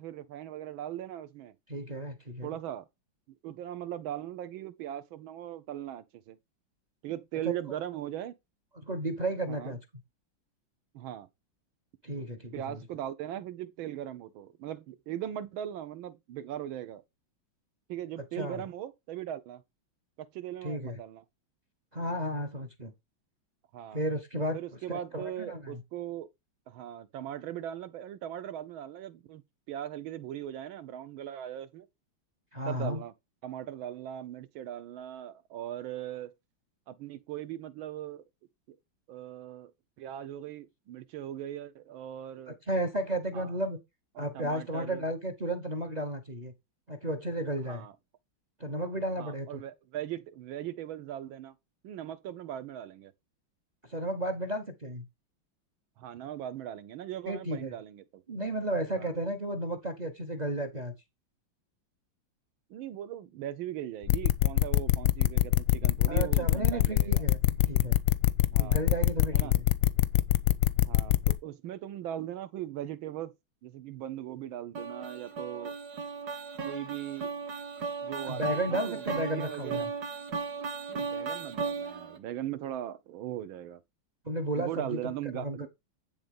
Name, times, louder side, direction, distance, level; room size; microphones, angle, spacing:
voice 1, 0.0-1.5 2.4-2.9 3.4-6.4 7.0-8.3 9.5-9.7 10.9-11.3 12.5-17.0 17.9-19.6 20.2-21.2 23.7-24.0 24.5-26.3 26.7-29.4 29.7-31.9 32.7-33.1 33.4-36.3 36.9-38.2 38.7-38.8 39.1-39.7 40.0-42.6 43.3-43.5 44.2-45.0 47.7-47.9 49.2-51.5 51.8-53.1 56.0-58.2 58.9-59.1 62.7-67.2 68.5-68.9 69.3-69.5 70.9-73.3 73.6-75.8 76.6-77.3 78.0-79.9 80.9-83.8 84.6-85.7, right 11 dB, 80° right, 1.6 m, -39 dB
voice 2, 1.7-2.5 7.4-7.6 8.7-9.8 12.0-12.8 18.4-18.6 20.6-21.0 21.9-22.9 23.9-24.6 24.9-25.8 32.5-33.0 42.7-43.8 44.2-46.5 46.9-47.9 48.6-49.6 53.9-55.0 57.3-57.7 58.3-60.9 66.1-68.0 68.6-69.6 78.3-79.9 84.2-85.1 85.4-85.7, right 1 dB, 40° right, 0.6 m, -33 dB
sound 1, 64.1-71.3, left 14 dB, 90° left, 1.5 m, -23 dB
sound 2, 74.7-82.2, right 5 dB, 55° right, 1.7 m, -36 dB
10.5 x 3.7 x 5.2 m
omnidirectional pair, 2.2 m